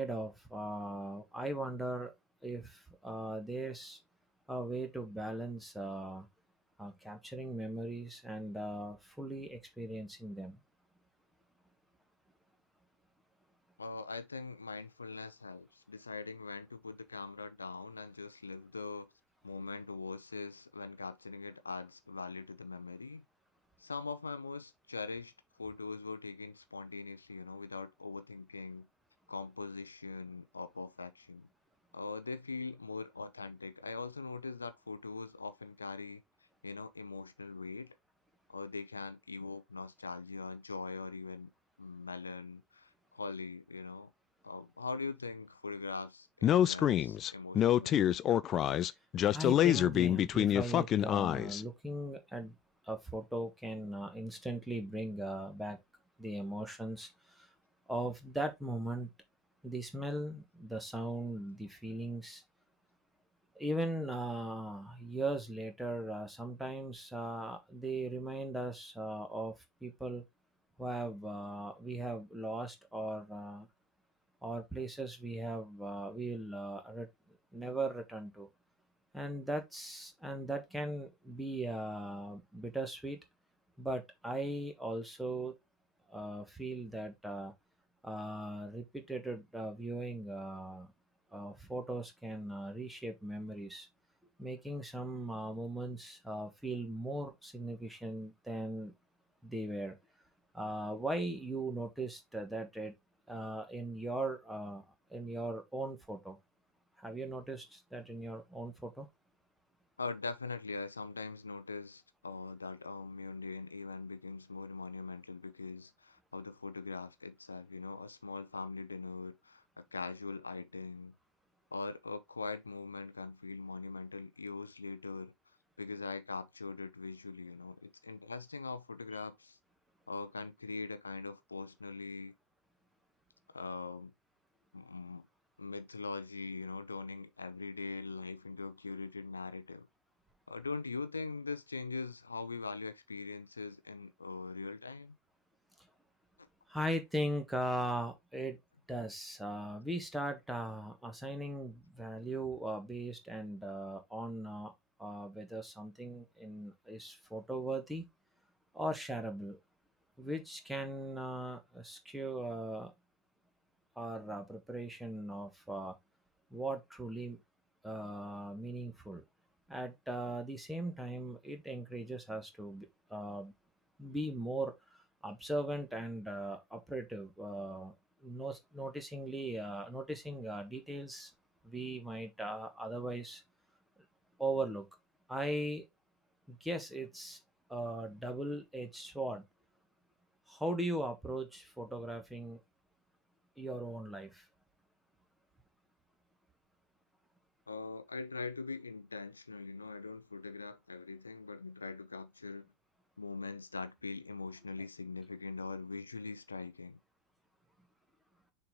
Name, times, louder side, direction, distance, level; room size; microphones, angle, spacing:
voice 1, 0.0-2.1 2.4-4.0 4.5-6.3 6.8-10.6 49.3-52.6 52.8-55.8 56.2-57.5 57.9-59.1 59.6-62.4 63.5-70.2 70.8-73.7 74.4-77.1 77.5-78.5 79.1-83.2 83.8-85.5 86.1-87.5 88.0-90.9 91.3-93.9 94.4-98.9 99.4-99.9 100.5-102.9 103.3-104.8 105.1-106.4 107.0-109.1 146.7-148.6 148.9-154.7 155.0-158.0 158.7-159.6 160.2-162.9 164.0-166.0 166.5-167.4 167.8-169.2 169.7-173.5 174.0-174.7 175.2-177.9 178.2-181.3 181.6-183.4 184.4-184.9 185.3-185.9 186.5-187.4 187.7-189.4 190.5-192.6 193.6-194.4, right 1 dB, 5° right, 1.4 m, -39 dB
voice 2, 13.8-19.1 19.4-23.2 23.8-25.3 25.6-28.9 29.3-31.5 31.9-36.2 36.6-38.0 38.5-41.5 41.8-44.1 44.4-48.2 110.0-121.1 121.7-125.3 125.8-129.6 130.1-132.3 133.5-134.1 134.7-135.3 135.6-139.9 140.5-145.2 197.7-202.7 203.2-207.0, left 4 dB, 75° left, 0.5 m, -42 dB
Speech, 46.4-51.6, left 11 dB, 30° left, 0.4 m, -27 dB
6.6 x 4.1 x 3.7 m
figure-of-eight pair, 90°, 0 cm